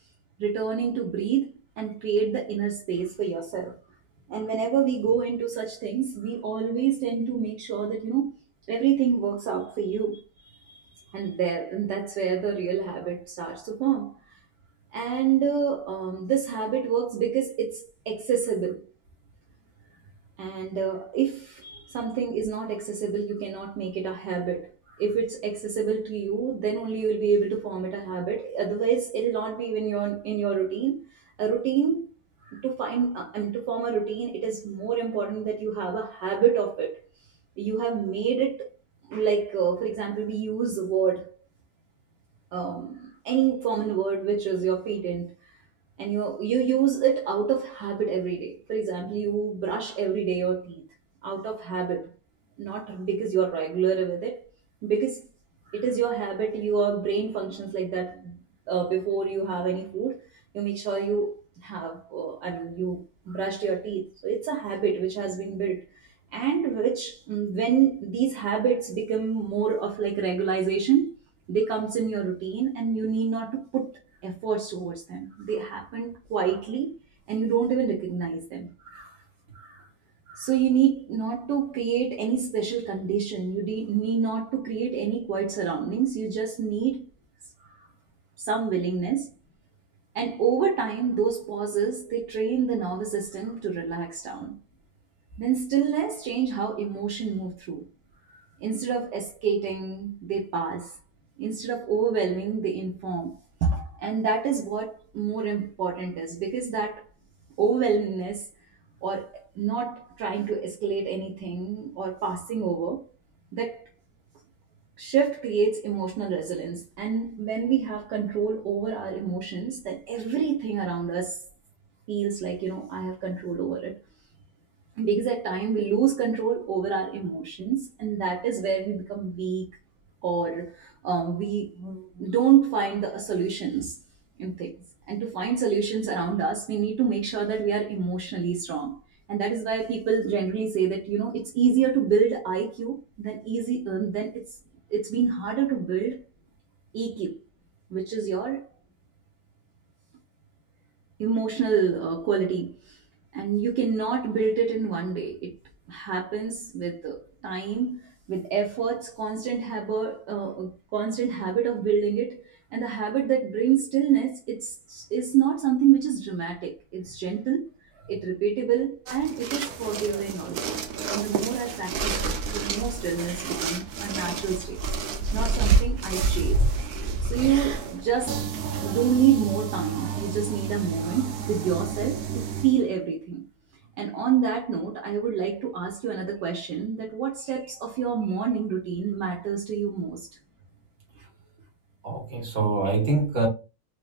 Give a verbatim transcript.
returning to breathe and create the inner space for yourself. And whenever we go into such things, we always tend to make sure that, you know, everything works out for you. And there, and that's where the real habit starts to form. And uh, um, this habit works because it's accessible. And uh, if something is not accessible, you cannot make it a habit. If it's accessible to you, then only you will be able to form it a habit. Otherwise, it will not be in your in your routine. A routine, to find uh, and to form a routine, it is more important that you have a habit of it. You have made it, like uh, for example, we use the word, um, any common word which is your patent, and you you use it out of habit every day. For example, you brush every day your teeth out of habit, not because you're regular with it, because it is your habit. Your brain functions like that. Uh, before you have any food, you make sure you have uh, I mean you brushed your teeth. So it's a habit which has been built, and which, mm, when these habits become more of like regularization, they comes in your routine and you need not to put efforts towards them. They happen quietly and you don't even recognize them. So you need not to create any special condition. You de- need not to create any quiet surroundings. You just need some willingness. And over time, those pauses, they train the nervous system to relax down. Then stillness change how emotion move through. Instead of escaping, they pass. Instead of overwhelming, they inform. And that is what more important is, because that overwhelmingness, or not trying to escalate anything or passing over, that shift creates emotional resilience. And when we have control over our emotions, then everything around us feels like, you know, I have control over it. Because at time we lose control over our emotions, and that is where we become weak, or um, we don't find the solutions in things. And to find solutions around us, we need to make sure that we are emotionally strong. And that is why people generally say that, you know, it's easier to build IQ than easy um, then it's it's been harder to build EQ, which is your emotional uh, quality. And you cannot build it in one day. It happens with uh, time, with efforts, constant habit uh, constant habit of building it. And the habit that brings stillness, it's is not something which is dramatic. It's gentle, it's repeatable, and it is forgiving also. And the more I practice it, the more stillness becomes a natural state, not something I chase. So you just don't need more time. You just need a moment with yourself to feel everything. And on that note, I would like to ask you another question: that what steps of your morning routine matters to you most? Okay, so I think uh,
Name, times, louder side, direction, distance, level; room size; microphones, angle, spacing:
voice 1, 0.4-3.8 4.3-8.3 8.7-10.2 11.1-14.4 14.9-18.9 20.4-21.6 21.9-24.7 25.0-32.1 32.5-37.0 37.6-38.7 39.1-41.4 42.5-45.3 46.0-50.8 51.2-52.1 52.6-54.4 54.8-55.3 55.7-58.4 58.7-60.2 60.5-71.1 71.5-73.9 74.2-76.9 77.3-78.7 80.4-87.1 88.4-89.3 90.1-94.6 95.4-97.9 98.6-100.9 101.4-107.1 107.6-108.5 109.0-113.1 113.5-113.8 115.0-121.4 122.1-124.0 125.0-129.7 130.2-133.9 134.4-134.7 135.1-139.0 139.3-144.5 144.9-146.2 146.9-147.4 147.9-148.7 151.2-153.0 153.3-155.5 155.9-167.7 168.1-170.8 171.1-174.8 175.3-176.6 177.2-178.5 178.8-183.4 184.0-190.3, right 7 dB, 65° right, 1.2 m, -27 dB
sound 1, 169.1-182.8, right 4 dB, 85° right, 0.8 m, -29 dB
voice 2, 192.0-193.5, right 3 dB, 45° right, 1.9 m, -26 dB
5.1 x 2.9 x 2.4 m
omnidirectional pair, 2.4 m